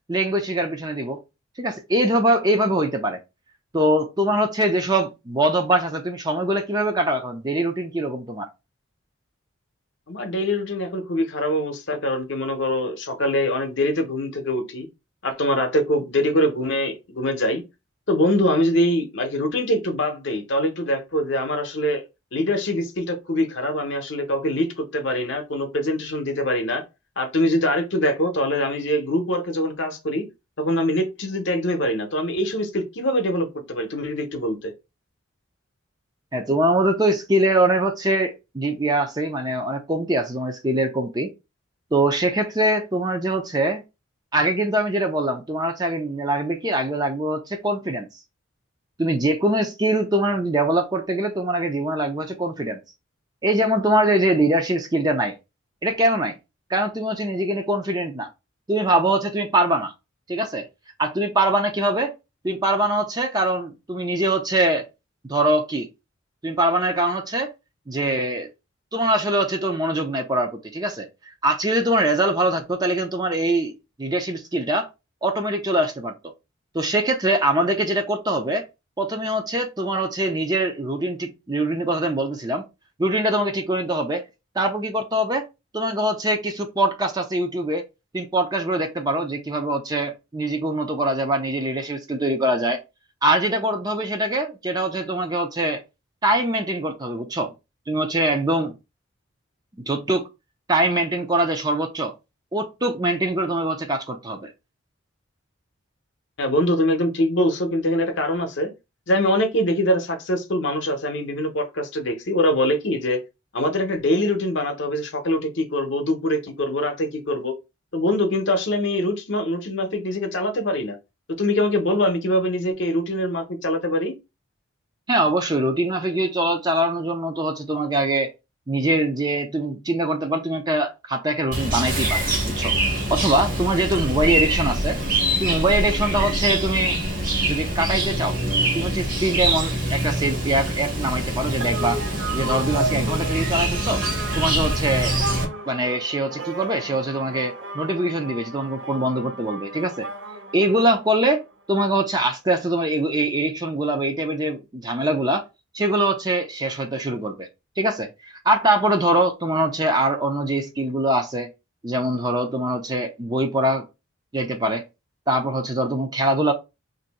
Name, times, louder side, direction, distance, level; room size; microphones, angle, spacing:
voice 1, 0.1-1.2 1.6-3.2 3.7-8.5 36.3-41.3 41.9-43.8 44.3-48.1 49.0-52.8 53.4-55.3 55.8-56.4 56.7-58.3 58.7-59.9 60.3-60.6 61.0-62.1 62.4-64.8 65.3-65.9 66.4-67.5 67.9-68.5 68.9-71.1 71.4-74.9 75.2-76.1 76.7-78.6 79.0-82.6 83.0-84.2 84.6-85.4 85.7-87.8 88.1-92.8 93.2-95.8 96.2-97.5 97.9-98.7 99.9-100.3 100.7-102.1 102.5-104.5 125.1-128.3 128.7-132.7 133.1-135.0 135.4-137.0 137.5-138.3 138.7-142.0 142.3-144.0 144.4-145.1 145.7-150.1 150.5-151.4 151.7-155.4 155.7-157.5 157.8-161.5 161.8-163.9 164.3-164.8 165.3-166.5, right 1 dB, 20° right, 0.5 m, -23 dB
voice 2, 10.1-14.9 15.2-17.6 18.1-22.0 22.3-26.8 27.2-30.2 30.6-34.7 106.4-108.7 109.1-113.2 113.5-117.5 117.9-121.0 121.4-124.2, left 1 dB, 65° left, 0.8 m, -23 dB
Chirp tweet, 131.5-145.4, right 1 dB, 40° right, 1.1 m, -24 dB
sound 1, 141.6-151.4, right 2 dB, 65° right, 0.6 m, -33 dB
2.6 x 2.6 x 4.0 m
head